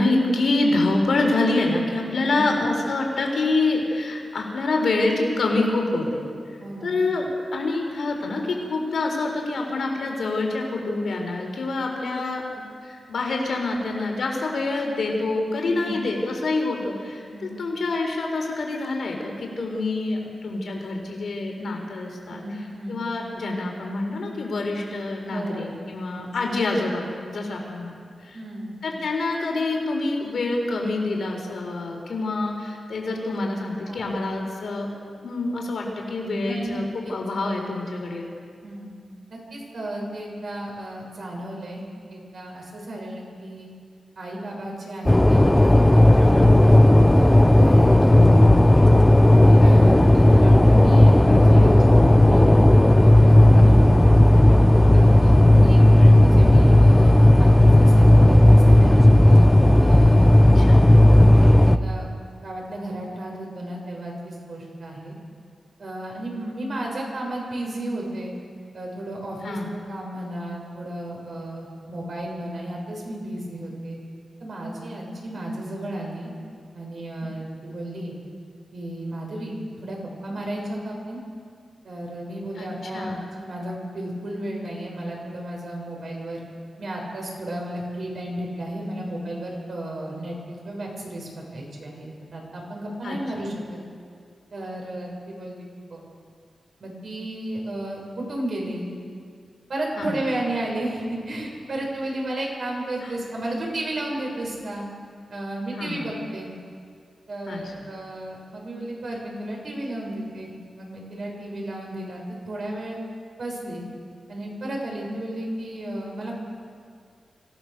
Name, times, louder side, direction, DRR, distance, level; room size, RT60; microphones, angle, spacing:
voice 1, 0.0-6.2 6.8-22.4 22.9-28.0 28.3-28.4 28.8-34.9 35.2-38.3 49.6-50.0 60.5-60.8 69.4-69.7 82.6-83.2 93.0-93.2 100.0-100.2 103.0-103.1 105.8-106.1 107.5-107.6, left 2 dB, 75° left, 1 dB, 4.2 m, -26 dB
voice 2, 2.2-2.6 6.6-7.0 15.6-16.1 17.3-17.6 22.3-23.0 25.3-25.7 26.1-26.2 27.8-27.9 28.3-28.7 33.9-34.2 36.4-37.1 37.4-37.6 38.6-38.9 39.3-41.8 42.1-43.7 44.2-48.6 49.3-54.2 54.9-55.8 56.2-59.4 59.8-60.4 61.2-62.1 62.4-65.1 65.8-68.3 68.7-69.6 69.9-74.0 74.4-76.3 76.7-78.1 78.7-81.2 81.8-83.1 83.4-86.4 86.8-90.3 90.6-93.8 94.5-96.0 96.8-98.9 99.7-104.9 105.3-106.5 107.3-113.0 113.4-113.8 114.3-116.4, right 1 dB, 60° right, -1 dB, 6.3 m, -33 dB
sound 1, 45.1-61.8, left 1 dB, 10° left, 0.8 m, -13 dB
25.0 x 15.5 x 6.9 m, 2.2 s
wide cardioid pair, 100°, 0 cm